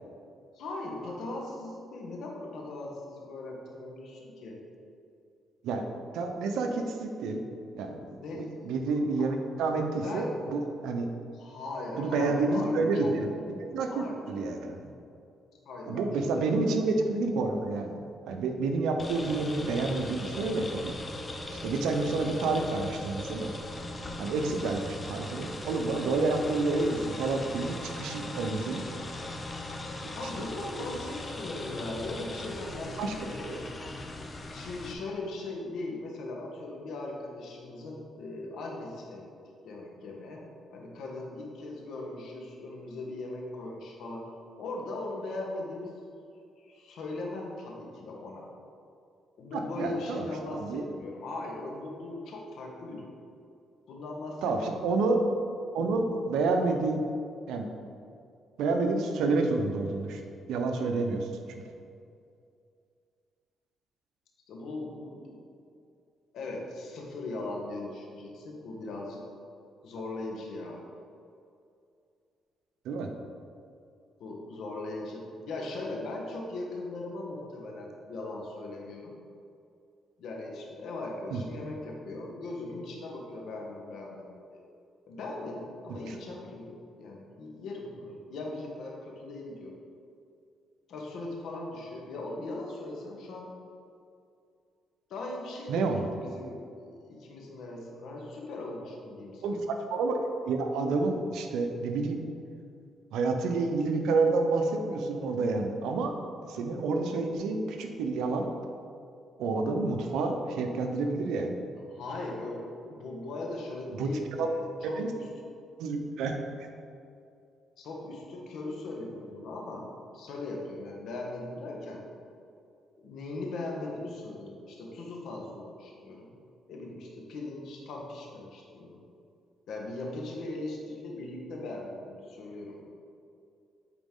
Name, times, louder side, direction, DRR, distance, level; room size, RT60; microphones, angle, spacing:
voice 1, 0.5-4.6 8.2-8.7 9.6-9.7 10.0-10.3 11.3-13.1 13.9-14.2 15.6-16.6 30.2-33.7 34.5-39.2 39.6-40.4 40.7-44.2 44.6-46.0 46.6-48.5 49.4-53.1 53.9-54.8 64.5-65.4 66.3-69.2 69.8-70.8 74.2-79.1 80.2-84.2 84.5-84.6 85.1-89.7 90.9-93.5 95.1-99.6 111.9-115.2 117.8-119.9 120.1-122.0 123.0-126.3 126.7-129.0 129.7-132.9, left 2 dB, 75° left, -1 dB, 1.3 m, -39 dB
voice 2, 6.1-7.4 7.7-11.1 12.0-14.9 15.9-18.0 18.2-20.9 21.6-23.5 24.2-28.8 33.0-33.1 33.4-33.6 49.5-50.8 54.4-55.2 55.7-57.0 57.5-57.7 58.6-60.2 60.5-61.3 72.8-73.1 81.3-81.4 85.9-86.1 95.7-96.0 99.4-99.6 99.9-102.2 103.1-106.1 106.5-108.5 109.4-111.6 113.9-114.1 114.4-114.5 115.0-115.1 115.8-116.4, right 3 dB, 90° right, 4 dB, 0.7 m, -29 dB
sound 1, 19.0-34.9, left 2 dB, 30° left, 0.7 m, -39 dB
9.3 x 4.1 x 3.7 m, 2.5 s
cardioid pair, 90°, 0 cm